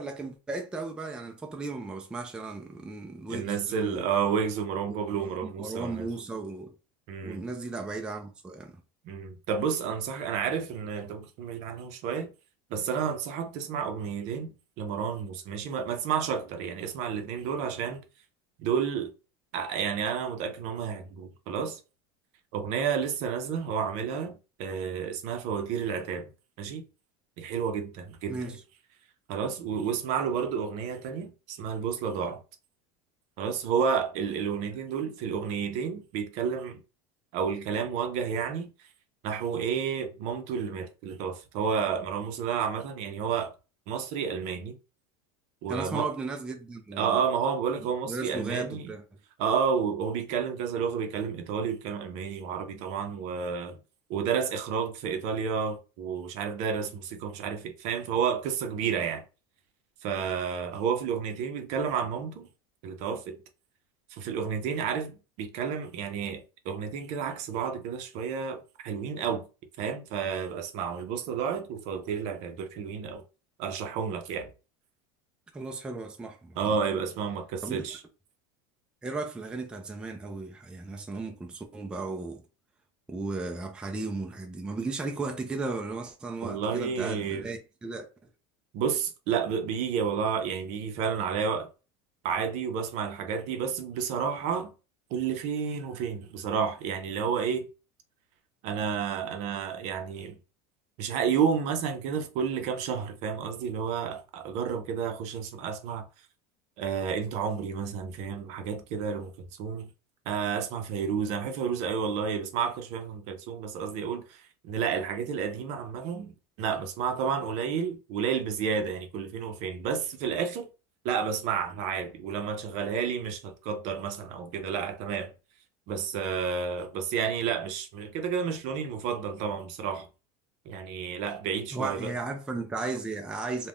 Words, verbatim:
لكن بعدت قوي بقى يعني الفترة دي ما بسمعش انا الناس الويجز ال اه ويجز ومروان بابلو ومروان موسى ومروان والناس دي. موسى و... مم. والناس دي لا بعيدة عنهم شوية يعني. مم. طب بص انصحك، انا عارف ان انت ممكن تكون بعيد عنهم شويه، بس انا انصحك تسمع اغنيتين لمروان موسى ماشي، ما, ما تسمعش اكتر يعني، اسمع الاتنين دول عشان دول ع- يعني انا متاكد ان هم هيعجبوك. خلاص. اغنيه لسه نازله هو عاملها آه اسمها فواتير العتاب ماشي، دي حلوه جدا جدا. ماشي. خلاص. و- واسمع له برضو اغنيه تانية اسمها البوصله ضاعت. خلاص. هو ال- الاغنيتين دول، في الاغنيتين بيتكلم او الكلام موجه يعني نحو ايه مامته اللي ماتت اللي توفت. هو مروان موسى ده عامه يعني هو مصري الماني كان اسمه هو وما ابن ناس جدا اه اه ما هو بقول لك هو مصري ودارس لغات الماني. وبتاع. اه آه، وهو بيتكلم كذا لغه، بيتكلم ايطالي، بيتكلم الماني وعربي طبعا، و... ودرس اخراج في ايطاليا، ومش عارف درس موسيقى مش عارف ايه، فاهم؟ فهو قصه كبيره يعني. فهو في الاغنيتين بيتكلم عن مامته اللي توفت. ففي الاغنيتين عارف بيتكلم يعني اغنيتين كده عكس بعض كده شويه، حلوين قوي فاهم؟ فاسمعهم، البوصله ضاعت وفواتير العتاب، دول حلوين قوي، ارشحهم لك يعني. خلاص حلو اسمعهم اه اكيد. يبقى اسمعهم ما طب انت تكسلش. ايه رايك في الاغاني بتاعت زمان قوي يعني مثلا ام كلثوم بقى و... وعبد الحليم والحاجات دي؟ ما بيجيش عليك وقت كده ولا مثلا وقت كده انت قاعد والله رايق كده؟ بص، لا ب- بيجي والله يعني، بيجي فعلا عليا وقت عادي وبسمع الحاجات دي، بس بصراحه كل فين وفين بصراحه يعني، اللي هو ايه، انا انا يعني مش ع- يوم مثلا كده في كل كام شهر، فاهم قصدي؟ اللي هو اجرب كده اخش اسمع اسمع آه انت عمري مثلا، فاهم؟ حاجات كده لأم كلثوم. آه اسمع فيروز، انا بحب فيروز قوي والله، بسمع اكتر شويه من ام كلثوم، بس قصدي اقول ان لا، الحاجات القديمه عامه لا بسمعها طبعا قليل قليل بزياده يعني، كل فين وفين، بس في الاخر لا بسمعها عادي، ولما تشغلها لي مش هتقدر مثلا او كده، لا تمام. بس آه بس يعني لا، مش مش- كده كده مش لوني المفضل طبعا بصراحه يعني، لا بعيد هو شويه هي بقى. عارفه انت عايز ايه؟ عايز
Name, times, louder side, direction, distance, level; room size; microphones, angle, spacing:
voice 1, 0.0-4.1 4.9-6.7 7.2-8.8 28.3-28.6 45.7-47.2 48.1-49.0 75.5-76.8 77.6-77.8 79.0-82.4 83.1-88.1 131.7-133.7, right 3 dB, 5° right, 0.3 m, -35 dB
voice 2, 3.3-6.1 7.1-7.4 9.0-12.3 12.7-18.0 18.6-19.1 19.5-21.8 22.5-26.3 26.6-26.9 27.4-28.6 29.3-32.4 33.4-36.8 37.3-38.7 39.2-43.5 43.9-44.8 45.6-46.1 46.9-48.9 49.4-53.8 54.1-59.2 60.0-62.5 62.8-63.4 64.1-69.4 69.8-73.2 73.6-74.5 76.6-78.0 86.4-87.5 88.7-91.7 92.2-94.7 95.1-97.7 98.6-100.4 101.0-106.0 106.8-109.9 110.3-116.3 116.6-120.7 121.0-125.3 125.9-130.1 130.7-132.1, right 6 dB, 55° right, 0.6 m, -31 dB
2.4 x 2.2 x 3.4 m
supercardioid pair, 140°, 14 cm